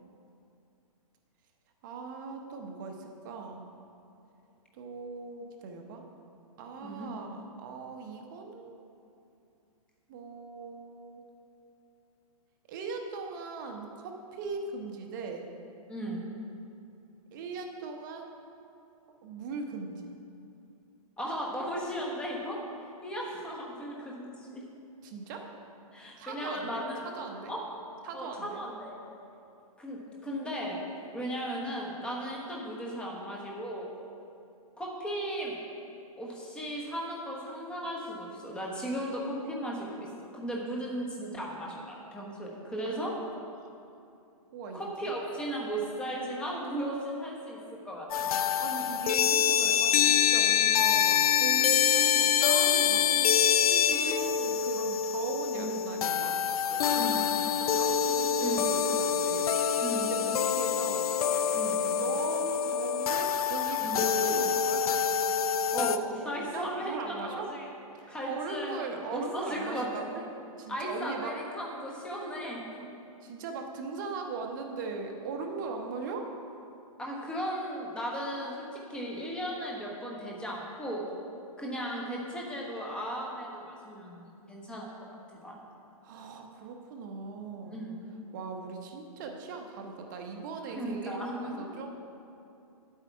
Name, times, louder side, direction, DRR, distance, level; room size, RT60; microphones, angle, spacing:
voice 1, 1.8-3.7 4.7-6.0 6.6-8.7 10.1-11.2 12.7-15.5 17.3-18.4 19.2-20.1 25.0-25.5 26.2-27.5 28.0-28.6 42.9-43.0 43.6-43.7 44.5-45.1 48.6-57.3 57.6-59.8 60.2-61.1 62.0-64.9 66.3-67.5 67.9-70.3 70.6-71.3 73.2-76.3 86.0-87.9 88.3-91.9, right 4 dB, 35° right, 3 dB, 0.9 m, -39 dB
voice 2, 21.2-22.6 23.0-24.6 25.9-27.0 27.5-27.6 28.1-28.9 29.8-30.8 31.1-33.9 34.8-35.6 36.2-40.1 40.3-43.1 44.7-47.6 47.8-48.3 55.5-55.7 57.0-57.3 58.4-58.7 59.8-60.1 61.5-61.8 63.8-64.1 65.7-67.7 68.1-70.1 70.7-72.9 77.0-81.0 81.6-84.9 85.4-85.6 87.6-88.0 90.8-91.6, right 1 dB, 5° left, -3 dB, 1.1 m, -36 dB
sound 1, 48.1-66.0, left 8 dB, 75° left, 0.5 m, -26 dB
9.6 x 8.2 x 4.6 m, 2.7 s
hypercardioid pair, 160°, 19 cm